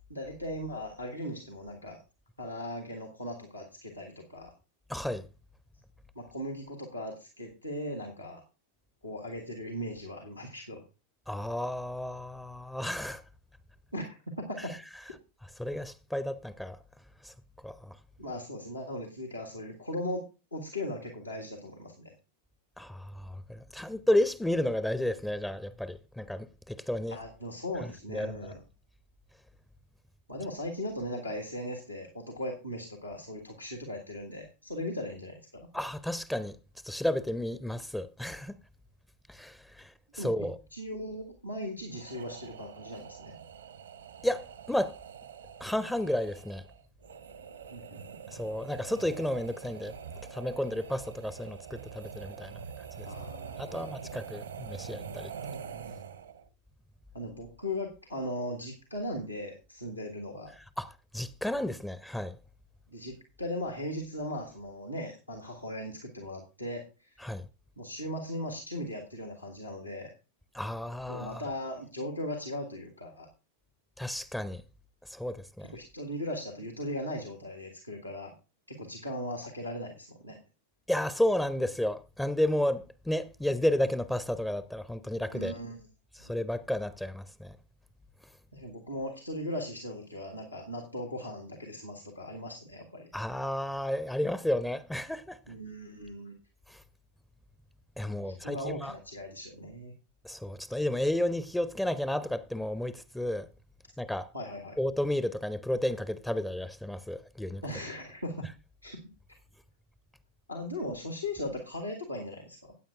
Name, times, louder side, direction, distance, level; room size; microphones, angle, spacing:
voice 1, 0.1-2.0 2.4-4.5 6.1-8.4 9.0-10.8 13.9-14.7 18.2-20.2 20.5-22.1 27.1-28.6 30.3-35.7 40.2-43.3 47.7-48.2 53.0-53.9 57.1-60.5 62.9-67.1 67.8-70.1 71.1-73.3 75.7-78.3 78.7-80.4 85.3-85.8 88.5-93.1 95.5-96.3 98.0-99.9 104.3-104.8 107.6-108.5 108.8-109.0 110.5-112.7, left 1 dB, 85° left, 1.6 m, -38 dB
voice 2, 4.9-5.3 11.3-13.2 14.6-14.7 15.6-16.8 17.2-17.3 17.6-18.0 22.8-27.2 27.8-28.3 35.7-36.6 36.8-38.6 39.3-40.6 44.2-45.0 45.6-46.6 48.3-50.0 50.3-52.6 53.0-53.1 53.6-55.3 60.8-62.4 67.2-67.5 70.5-71.4 74.0-74.6 75.0-75.7 80.9-85.6 86.1-87.6 93.1-95.4 96.7-96.8 98.0-98.9 100.2-103.5 104.0-104.3 104.8-107.6, left 1 dB, 5° left, 0.5 m, -32 dB
sound 1, 41.9-56.5, right 7 dB, 70° right, 0.9 m, -45 dB
16.0 x 8.8 x 2.4 m
figure-of-eight pair, 90°, 0 cm